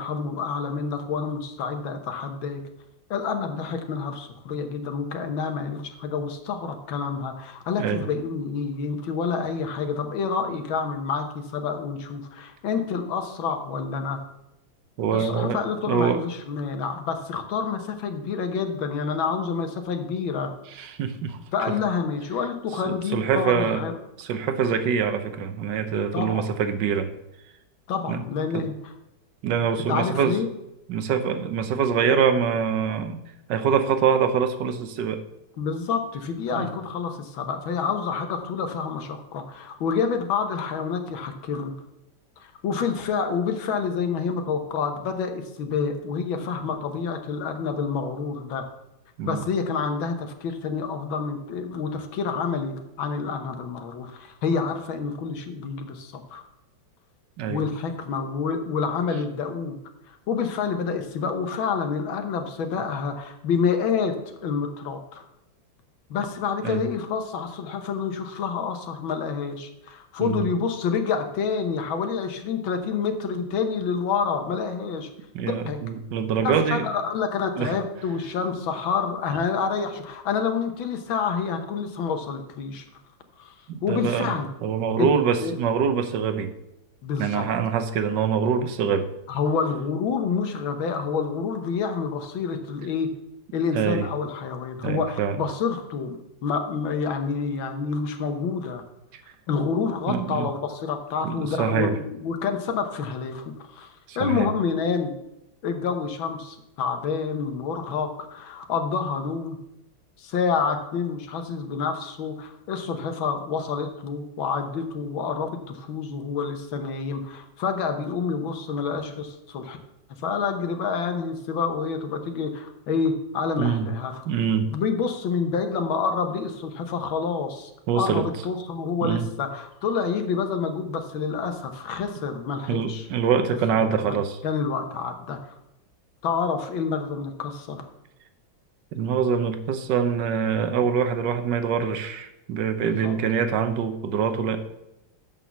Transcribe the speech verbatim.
حلم أعلى منك وأنا مستعد أتحداك. الأرنب ضحك منها بسخرية جدا وكأنها ما قالتش حاجة واستغرب كلامها، قال لك ايوه تبيني إيه أنت ولا أي حاجة، طب إيه رأيك أعمل معاكي سبق ونشوف أنت الأسرع ولا أنا؟ هو السلحفاة قالت له أنا ما هو عنديش مانع بس اختار مسافة كبيرة جدا، يعني أنا عاوزة مسافة كبيرة. فقال شوف، لها ماشي وقالت له س- خليه سلحفة اه يخ- سلحفة ذكية على فكرة إن هي تقول له طبعا مسافة كبيرة. طبعا لا، طب لأن ده لو س- أنت عارف مسافة ليه؟ مسافة مسافة صغيرة ما هياخدها في خطوة واحدة وخلاص خلص السباق. بالظبط في دقيقة هيكون خلص السبق، فهي عاوزة حاجة طويلة فيها مشقة، وجابت بعض الحيوانات يحكموا. وفي الفعل وبالفعل زي ما هي متوقعت بدأ السباق وهي فاهمة طبيعة الأرنب المغرور ده، بس هي كان عندها تفكير تاني أفضل من وتفكير عملي عن الأرنب المغرور. هي عارفة إن كل شيء بيجي بالصبر أيوه والحكمة و- والعمل الدؤوب. وبالفعل بدأ السباق وفعلا الأرنب سبقها بمئات المترات، بس بعد كده لقي أيوه بص على السلحفاة انه يشوف لها اثر ما لقاهاش. فضل أمم. يبص رجع تاني حوالي عشرين تلاتين متر تاني للورا ما لقاهاش. يا ضحك شاف للدرجة شجره دي. قال لك انا تعبت والشمس حر انا اريح شوية. انا لو نمت لي ساعه هي هتكون لسه ما وصلتليش. ده ده وبالفعل هو ال- مغرور بس مغرور بس غبي. يعني أنا ح- بالظبط. أنا حاسس كده إن هو مغرور بس غبي. هو الغرور مش غباء، هو الغرور بيعمي بصيرة الايه الانسان او أيوه الحيوان، أيوه هو فعلا. بصيرته ما ما- يعني يعني مش موجودة. الغرور غطى على أمم. البصيرة بتاعته وده و- صحيح وكان سبب في هلاكه. صحيح. المهم ينام، الجو شمس تعبان مرهق، قضاها نوم ساعة اتنين مش حاسس بنفسه. السلحفاة وصلت له وعدته وقربت تفوز وهو لسه نايم. فجأة بيقوم يبص ما لقاش السلحفاة، فقال أجري بقى يعني السباق وهي تبقى تيجي إيه على أمم. مهلها. أمم. بيبص من بعيد لما قرب لقي السلحفاة خلاص قربت وصلت. توصل وهو أمم. لسه. طلع يجري بذل مجهود بس للأسف خسر ال- ملحقش الوقت كان عدى السلحفاة، خلاص. كان الوقت عدى. تعرف إيه المغزى من القصة؟ المغزى من القصة إن أول واحد الواحد ما يتغرش ب- ب- بالظبط. بإمكانيات عنده وقدراته، لأ.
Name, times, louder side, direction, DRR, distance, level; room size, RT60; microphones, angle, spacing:
voice 1, 0.0-2.6 3.1-14.2 15.1-20.5 21.5-24.0 26.1-26.5 27.9-28.9 29.9-30.5 35.6-41.7 42.4-48.6 49.3-56.4 57.5-59.8 60.1-65.3 66.1-75.1 75.4-75.8 76.4-82.9 83.4-83.6 83.8-84.5 85.0-85.6 87.0-87.4 89.3-93.1 93.5-98.9 99.5-105.1 105.6-109.6 110.2-119.8 120.2-124.2 124.7-133.1 134.4-135.6 136.2-137.9 142.8-143.1, left 5 dB, 85° left, 6 dB, 1.8 m, -28 dB
voice 2, 15.0-16.2 20.7-21.4 21.7-21.8 22.9-23.8 24.2-27.1 28.1-28.2 28.5-28.6 29.4-30.4 30.9-33.2 33.5-35.2 36.6-36.7 49.2-49.4 57.4-57.6 66.6-66.8 70.2-70.4 75.3-76.9 77.6-77.7 83.7-84.3 84.6-86.5 87.2-89.1 93.7-94.1 94.8-95.4 99.1-99.2 99.8-100.5 101.2-101.9 104.1-104.5 123.6-123.9 124.3-124.7 127.9-128.3 129.0-129.3 132.7-134.4 138.9-144.6, right 7 dB, 70° right, 9 dB, 1.4 m, -24 dB
7.5 x 6.2 x 6.9 m, 0.89 s
omnidirectional pair, 2.1 m